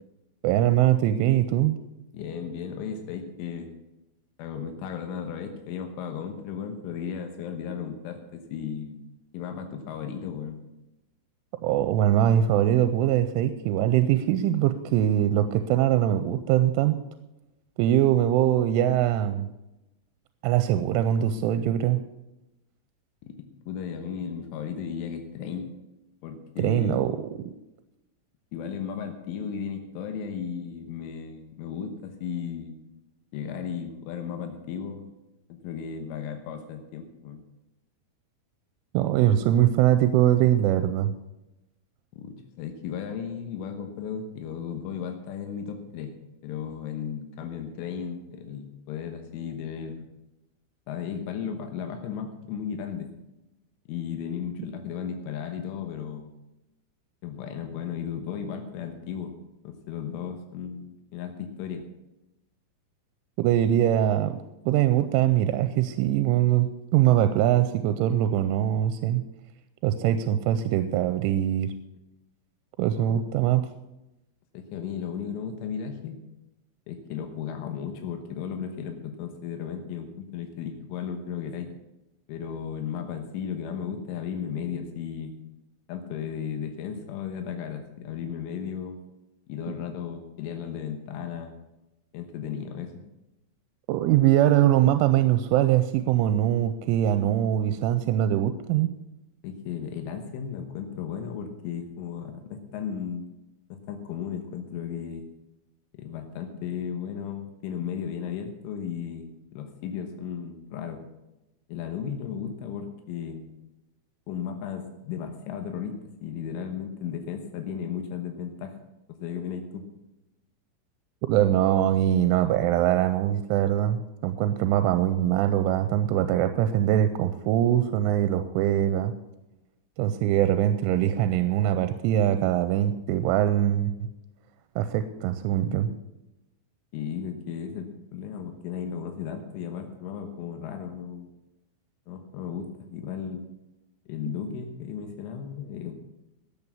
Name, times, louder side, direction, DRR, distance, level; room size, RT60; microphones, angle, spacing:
voice 1, 0.4-1.8 11.6-17.0 17.8-19.5 20.4-22.0 26.6-27.3 38.9-41.1 63.4-69.2 69.8-71.7 72.8-73.6 89.7-89.8 93.9-98.9 121.3-129.1 130.0-133.9 134.8-135.9, right 12 dB, 90° right, 10 dB, 3.1 m, -22 dB
voice 2, 2.1-3.7 4.4-9.0 9.3-10.6 23.7-25.7 26.2-27.1 28.5-32.8 33.3-35.1 35.5-37.4 39.3-39.4 42.1-46.2 46.4-50.1 50.9-53.1 53.9-56.3 57.2-59.3 59.6-61.9 73.0-73.2 74.5-76.2 76.9-81.7 82.3-85.3 85.9-89.0 89.5-91.6 92.1-93.0 99.4-103.3 103.7-105.2 105.9-111.0 111.7-113.5 114.3-118.8 119.2-119.8 136.9-141.3 142.1-143.4 144.1-145.9, left 7 dB, 90° left, 5 dB, 3.7 m, -35 dB
13.5 x 8.5 x 7.1 m, 0.95 s
omnidirectional pair, 5.5 m